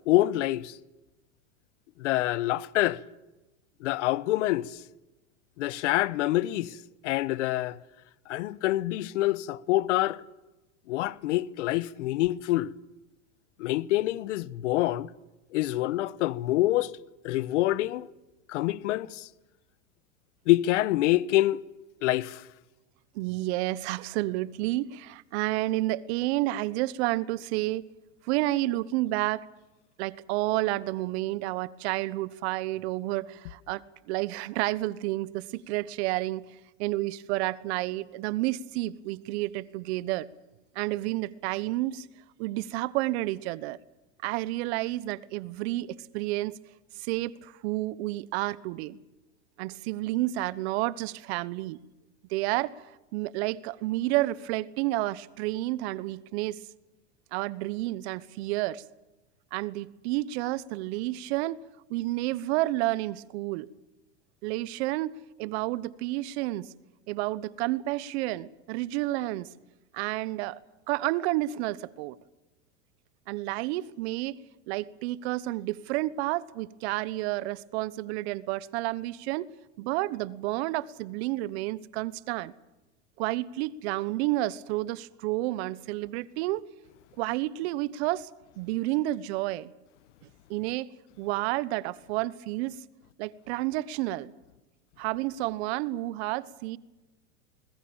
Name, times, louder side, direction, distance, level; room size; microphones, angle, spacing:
voice 1, 0.0-0.8 2.0-3.0 3.8-4.8 5.6-6.8 7.0-7.8 8.3-10.2 10.9-12.7 13.6-15.1 15.5-16.9 17.2-18.1 18.5-19.3 20.5-21.6 22.0-22.5, left 16 dB, 70° left, 1.2 m, -26 dB
voice 2, 23.1-27.8 28.2-29.5 30.0-36.5 36.8-40.3 40.7-42.1 42.4-43.8 44.2-46.6 47.0-49.0 49.6-51.8 52.3-52.8 53.1-56.6 57.3-58.8 59.5-61.6 61.9-63.7 64.4-66.7 67.1-69.5 69.9-70.6 70.9-72.2 73.3-74.4 74.7-79.5 79.8-82.5 83.2-86.7 87.2-88.3 88.6-89.7 90.5-92.8 93.2-94.3 95.0-96.8, right 17 dB, 60° right, 1.2 m, -30 dB
21.5 x 20.5 x 8.8 m
hypercardioid pair, 120°, 37 cm